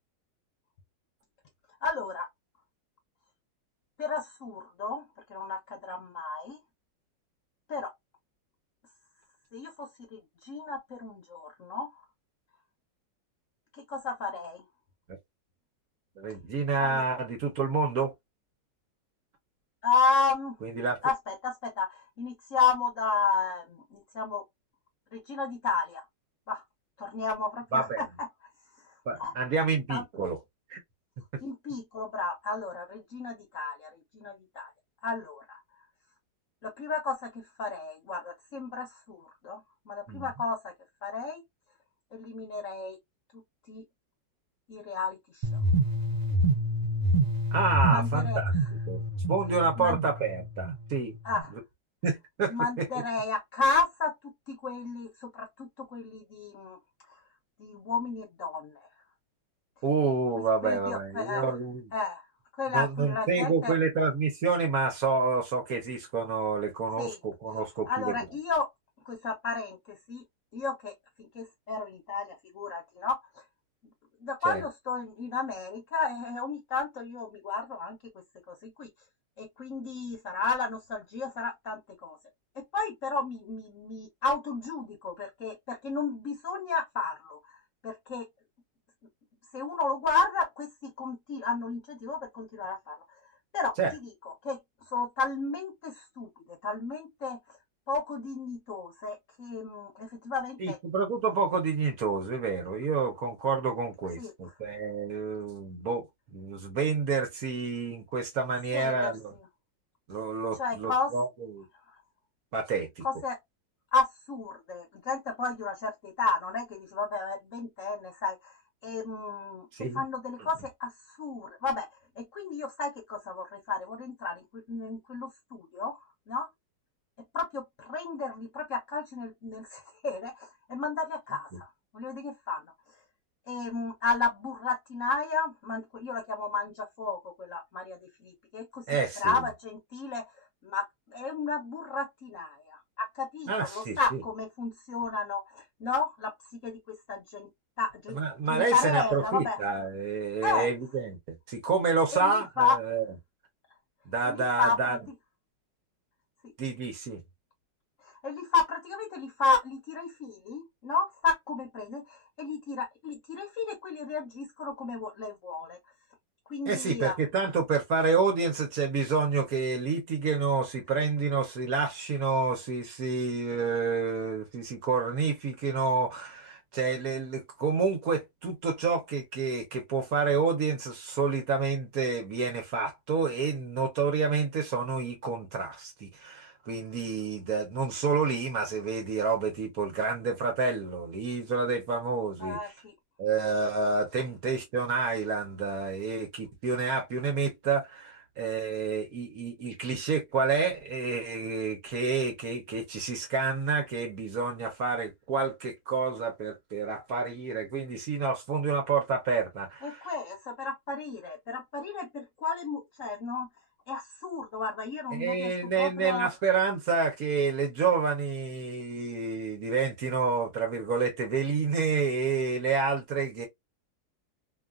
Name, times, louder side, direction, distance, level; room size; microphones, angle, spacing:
voice 1, 1.8-2.3 4.0-5.0 5.3-6.6 7.7-7.9 9.5-11.9 13.9-14.6 16.8-17.2 19.8-20.5 21.0-24.4 25.1-26.0 26.5-26.6 27.0-28.3 29.2-29.3 29.9-30.0 31.4-34.7 35.0-35.6 36.6-40.7 41.0-41.4 42.1-43.0 43.3-43.4 43.7-43.8 44.7-45.2 47.9-48.4 49.8-50.0 51.2-51.5 52.5-54.1 54.5-56.8 57.6-58.8 60.6-61.5 61.9-62.2 62.6-63.7 67.0-67.2 67.9-68.7 69.1-70.2 70.5-70.9 71.2-73.2 74.2-78.0 78.6-78.9 79.4-82.2 82.7-87.4 87.8-88.2 89.5-93.0 93.5-94.1 94.4-94.6 94.9-96.3 96.6-97.4 97.9-100.8 104.2-104.3 108.7-109.1 110.6-111.1 113.0-113.4 113.9-118.5 118.8-119.7 119.9-120.9 121.2-121.9 122.2-126.0 126.3-126.5 127.3-131.7 131.9-132.6 133.5-138.8 139.2-140.2 140.6-140.8 141.1-147.5 147.8-148.2 148.5-149.6 150.4-150.7 152.1-152.8 154.2-155.0 158.2-165.8 166.5-167.2 192.4-192.9 209.8-213.5 213.9-216.3, left 4 dB, 60° left, 0.9 m, -32 dB
voice 2, 16.2-18.1 20.6-21.1 27.7-28.0 29.1-30.4 30.7-30.8 40.1-40.3 47.5-48.5 48.9-49.0 49.3-51.1 52.0-52.9 59.8-61.9 62.7-68.2 74.4-74.6 93.8-93.9 100.6-106.1 106.3-109.3 110.1-111.6 112.5-113.0 119.7-120.0 138.9-139.4 143.5-144.2 148.1-151.2 151.5-153.0 154.1-155.0 156.6-157.2 166.7-192.7 193.2-210.1 215.1-223.5, right 5 dB, 60° right, 1.1 m, -29 dB
sound 1, 45.4-51.4, right 1 dB, 85° right, 1.4 m, -28 dB
2.9 x 2.4 x 2.4 m
omnidirectional pair, 1.9 m